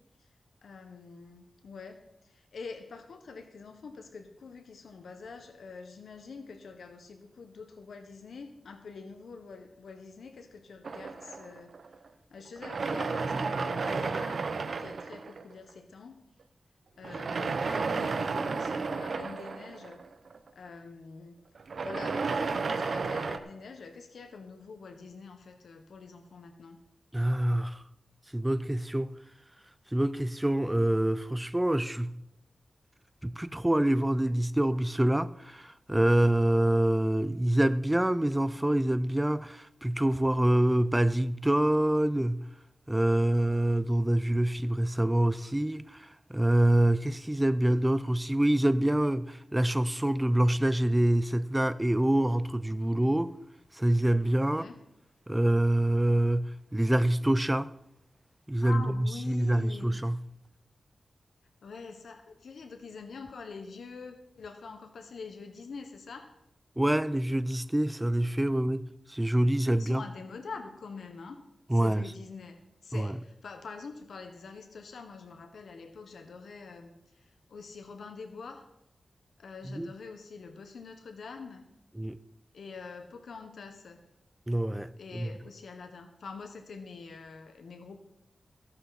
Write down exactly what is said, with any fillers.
Euh, ouais. Et par contre, avec tes enfants, parce que du coup, vu qu'ils sont en bas âge, euh, j'imagine que tu regardes aussi beaucoup d'autres Walt Disney, un peu les nouveaux Walt Disney. Qu'est-ce que tu regardes euh, Je sais pas, qui est très populaire ces temps. Euh, des Neiges. Euh, voilà. Des Neiges. Qu'est-ce qu'il y a comme nouveau Walt Disney en fait pour les enfants maintenant? Ah, c'est une bonne question. C'est une bonne question. Euh, franchement, je suis je suis plus trop allé voir des Disney hormis cela. Euh, ils aiment bien, mes enfants, ils aiment bien plutôt voir euh, Paddington, euh, dont on a vu le film récemment aussi. Euh, qu'est-ce qu'ils aiment bien d'autre aussi? Oui, ils aiment bien euh, la chanson de Blanche-Neige et les Sept Nains et Oh, rentre du boulot. Ça, ils aiment bien. Ouais. Euh, les Aristochats. Ils aiment bien Ah aussi les oui. Aristochats. Ouais, ça. Purée, donc ils aiment bien encore les vieux. Il leur fait encore passer les vieux Disney, c'est ça? Ouais, les vieux Disney, c'est en effet, ouais, ouais. C'est joli, ils aiment Ils sont bien. indémodables quand même, hein, ces Ouais, vieux c'est- Disney. ouais. C'est, par, par exemple, tu parlais des Aristochats. Moi, je me rappelle à l'époque, j'adorais euh, aussi Robin des Bois. Euh, Mhm. j'adorais aussi Le Bossu de Notre-Dame Mhm. et euh, Pocahontas Ouais. et aussi Aladdin. Enfin, moi, c'était mes, euh, mes groupes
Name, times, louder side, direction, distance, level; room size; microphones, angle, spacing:
voice 1, 0.6-2.0 2.5-11.7 12.3-14.4 14.8-16.2 17.0-20.0 20.5-21.3 21.8-26.8 54.2-54.8 58.6-59.9 61.6-66.3 69.7-71.4 71.7-76.9 77.5-78.6 79.4-81.6 82.5-84.0 85.0-88.0, left 4 dB, 85° left, 1.4 m, -45 dB
sound 1, 10.8-12.1 12.6-15.7 17.0-20.5 21.6-23.4, right 4 dB, 70° right, 0.9 m, -32 dB
voice 2, 27.1-27.8 28.3-29.1 29.9-32.1 33.2-42.4 42.9-53.3 53.8-54.7 55.3-57.7 58.5-60.2 66.8-70.0 71.7-72.1 72.9-73.2 79.6-79.9 81.9-82.2 84.5-85.3, right 1 dB, 10° right, 0.6 m, -26 dB
15.5 x 11.5 x 4.2 m
cardioid pair, 65°, 0 cm